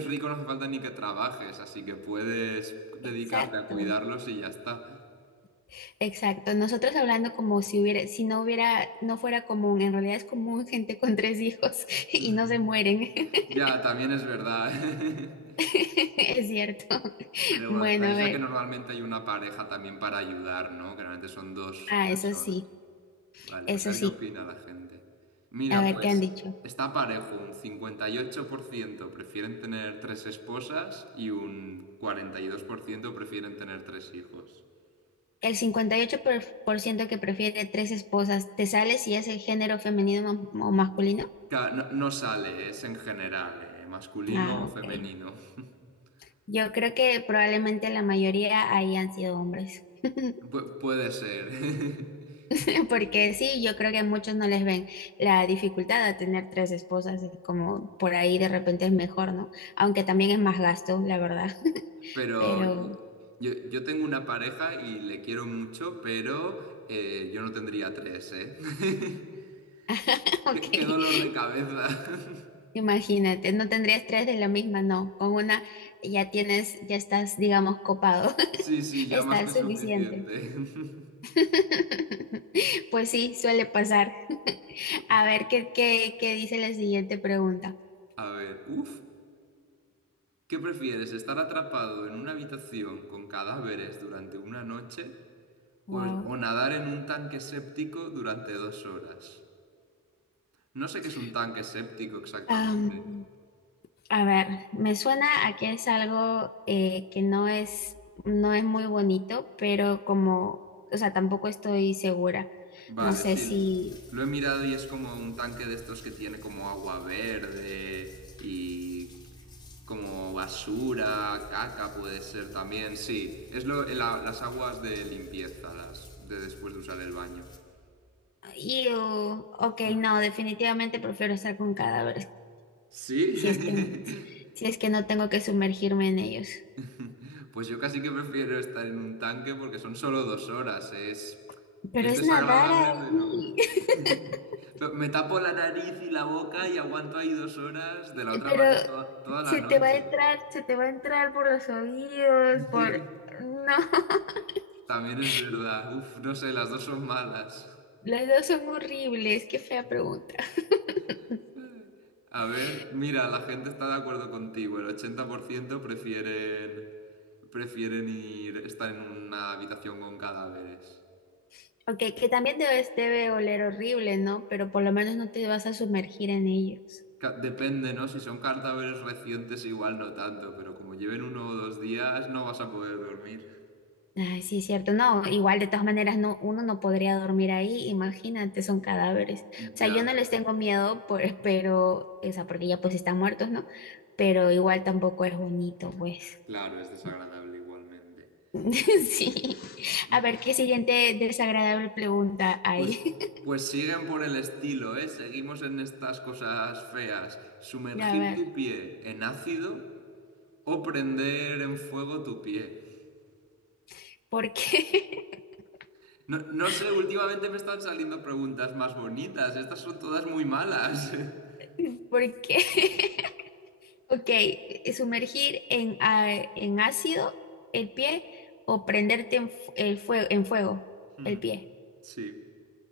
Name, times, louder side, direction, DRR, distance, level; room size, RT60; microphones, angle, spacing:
voice 1, 0.0-5.0 12.2-12.6 13.5-15.6 17.5-22.6 23.5-25.0 25.5-26.2 26.6-34.5 41.5-45.7 50.4-52.1 62.2-63.0 63.4-69.2 70.5-72.5 78.6-81.1 85.0-85.1 88.2-89.0 90.5-95.2 95.9-99.4 100.7-103.0 112.9-113.6 114.1-118.1 118.4-119.1 119.9-127.5 129.9-130.1 132.9-134.3 136.8-141.3 142.0-143.5 143.9-144.2 144.8-150.0 152.5-153.1 154.9-157.8 161.6-161.9 162.3-166.8 167.5-171.0 177.2-183.6 189.6-190.1 196.5-198.3 200.1-200.2 202.8-203.0 203.5-207.4 207.6-209.9 210.7-212.8 216.3-221.4 231.2-231.4 232.0-232.4, right 3 dB, 90° right, 8 dB, 1.6 m, -33 dB
voice 2, 3.3-3.9 5.7-13.6 15.6-18.4 21.9-22.7 23.4-24.2 25.7-26.5 35.4-41.3 44.3-45.1 46.5-50.4 52.5-63.0 69.9-70.6 71.0-71.3 72.7-78.7 79.0-80.3 81.2-87.8 95.9-96.3 102.5-103.3 104.1-107.9 108.2-110.6 110.9-112.5 112.8-114.0 128.4-132.3 133.4-133.9 134.6-136.6 141.9-144.2 148.3-148.9 149.5-153.0 153.3-154.6 155.2-155.6 158.0-161.4 162.5-162.8 171.9-176.8 184.2-196.3 197.0-197.1 198.5-203.0 207.9-208.4 213.9-215.4 216.6-217.0 221.8-223.3 224.1-227.3 227.7-228.4 228.7-229.5 229.8-230.8 231.2-231.6, left 5 dB, 45° left, 17 dB, 0.6 m, -26 dB
sound 1, 113.0-127.6, left 1 dB, 20° left, 2.3 m, -50 dB
26.0 x 25.0 x 6.7 m, 2.2 s
head